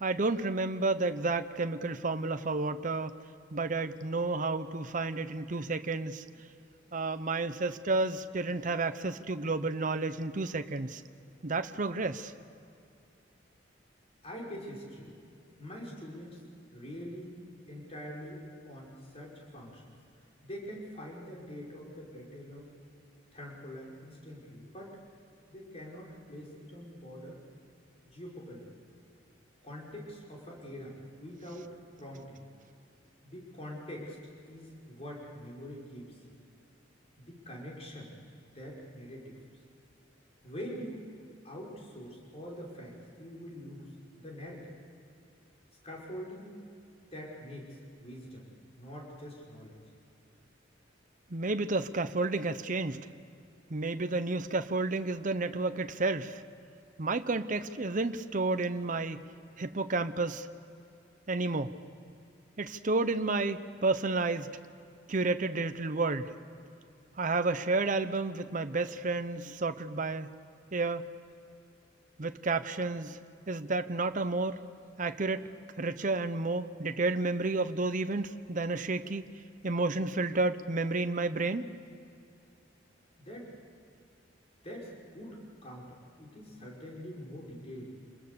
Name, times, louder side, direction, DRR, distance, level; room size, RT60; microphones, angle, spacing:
voice 1, 0.0-3.2 3.5-6.2 6.9-11.0 11.4-12.3 51.3-53.1 53.7-56.4 57.0-59.2 59.6-60.5 61.3-61.7 62.6-64.6 65.1-66.3 67.2-70.3 70.7-71.1 72.2-73.2 73.5-74.6 75.0-75.5 75.8-79.3 79.6-81.6, right 3 dB, 40° right, 9 dB, 0.8 m, -31 dB
voice 2, 14.2-15.2 15.6-16.4 16.7-17.3 17.7-19.8 20.4-22.7 23.3-25.0 25.5-27.4 28.1-28.7 29.6-32.5 33.2-36.4 37.2-38.1 38.5-39.4 40.4-41.0 41.4-43.9 44.2-44.7 45.8-46.5 47.1-48.5 48.8-49.8 83.2-83.5 84.6-87.9, equal, 30° left, -3 dB, 5.4 m, -44 dB
28.0 x 21.5 x 6.8 m, 2.6 s
head